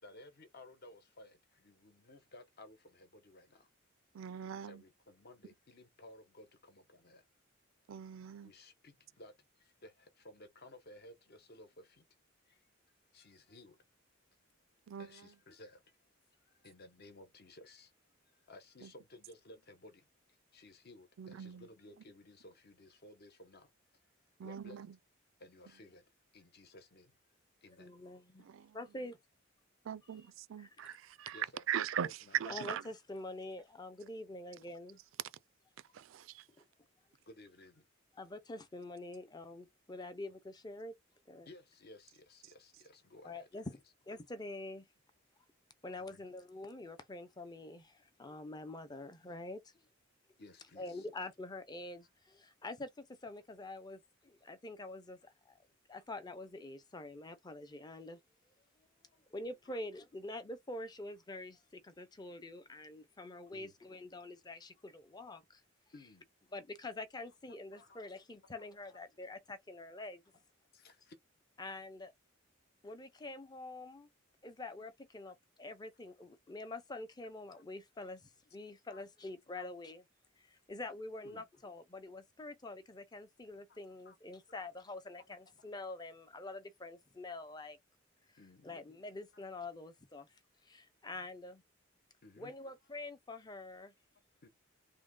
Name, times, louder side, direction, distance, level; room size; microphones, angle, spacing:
voice 1, 0.0-3.7 4.3-7.3 8.4-12.0 12.5-12.6 13.1-13.8 15.0-15.8 16.5-17.9 18.5-20.1 20.5-23.7 24.4-24.8 25.4-26.0 26.3-27.1 27.6-27.9 31.3-31.6 32.0-32.4 37.3-37.9 41.5-43.5 46.0-46.2 50.4-51.1 59.7-59.8 63.5-63.7 65.9-66.2 67.7-68.1 68.6-68.7 70.7-71.2 78.9-79.0 79.6-79.7 81.2-81.4 83.7-83.8 84.0-84.2 84.5-84.7 88.4-88.7 92.2-92.5 94.4-94.5, left 1 dB, 50° left, 0.9 m, -57 dB
voice 2, 4.1-4.8 7.9-8.5 14.9-15.1 18.8-18.9 21.2-21.6 24.4-24.9 29.9-32.1 32.4-32.8 35.9-36.4, right 9 dB, 70° right, 0.4 m, -40 dB
voice 3, 27.8-28.5 28.7-29.2 30.2-30.3 30.6-31.0 32.5-35.0 38.1-40.9 41.3-41.5 43.2-44.8 45.8-49.6 50.8-55.6 55.9-58.2 59.3-65.6 66.5-70.2 71.6-72.1 72.8-74.1 74.4-80.0 80.4-87.8 88.6-90.3 90.6-91.6 92.4-93.9, left 2 dB, 20° left, 0.6 m, -46 dB
3.5 x 2.2 x 3.7 m
head